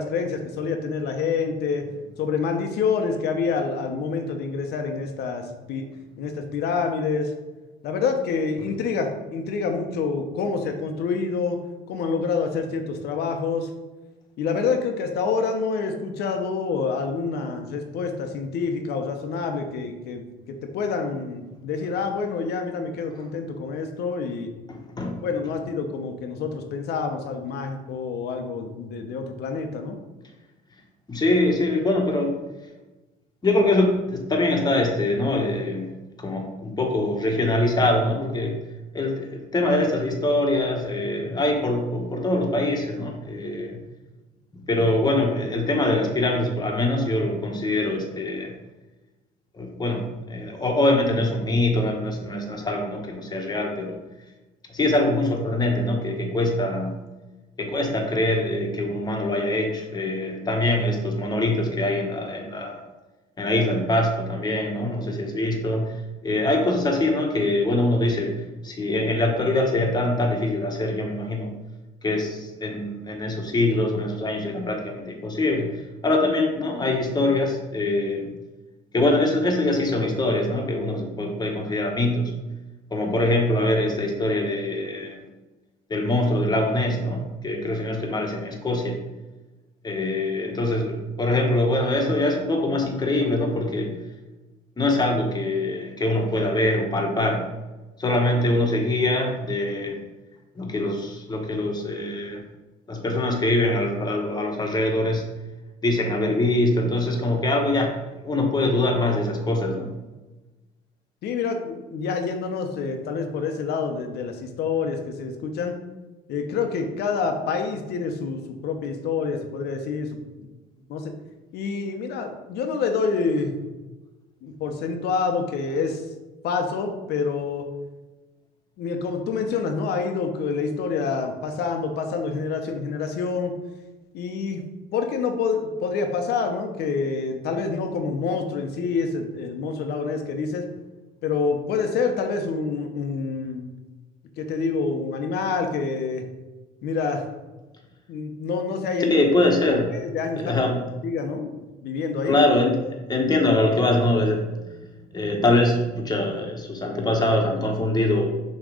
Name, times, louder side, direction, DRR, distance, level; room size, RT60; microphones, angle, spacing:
voice 1, 0.0-1.9 2.2-5.9 6.2-7.3 7.8-11.6 11.9-13.7 14.4-24.5 25.2-30.0 111.2-115.8 116.3-120.5 120.9-121.1 121.5-123.7 124.4-126.0 126.4-127.7 128.8-133.5 134.1-134.6 134.9-140.7 141.2-143.7 144.4-146.3 146.8-147.3 148.1-149.2 149.9-150.6 151.0-151.5 151.8-152.4, left 5 dB, 75° left, 5 dB, 1.0 m, -27 dB
voice 2, 24.7-25.2 31.1-32.3 33.4-35.9 36.2-38.6 38.9-43.8 44.5-48.5 49.5-54.0 54.7-57.0 57.6-62.8 63.4-65.9 66.2-68.4 68.6-71.5 72.0-78.3 78.9-82.3 82.9-85.2 85.9-89.0 89.8-94.0 94.8-97.4 98.0-100.0 100.5-102.4 102.9-105.3 105.8-107.9 108.2-109.9 149.1-149.9 150.4-150.8 152.2-152.8 153.1-154.4 155.1-158.3, left 2 dB, 25° left, 1 dB, 1.3 m, -23 dB
6.4 x 3.3 x 4.9 m, 1.1 s
cardioid pair, 110°, 17 cm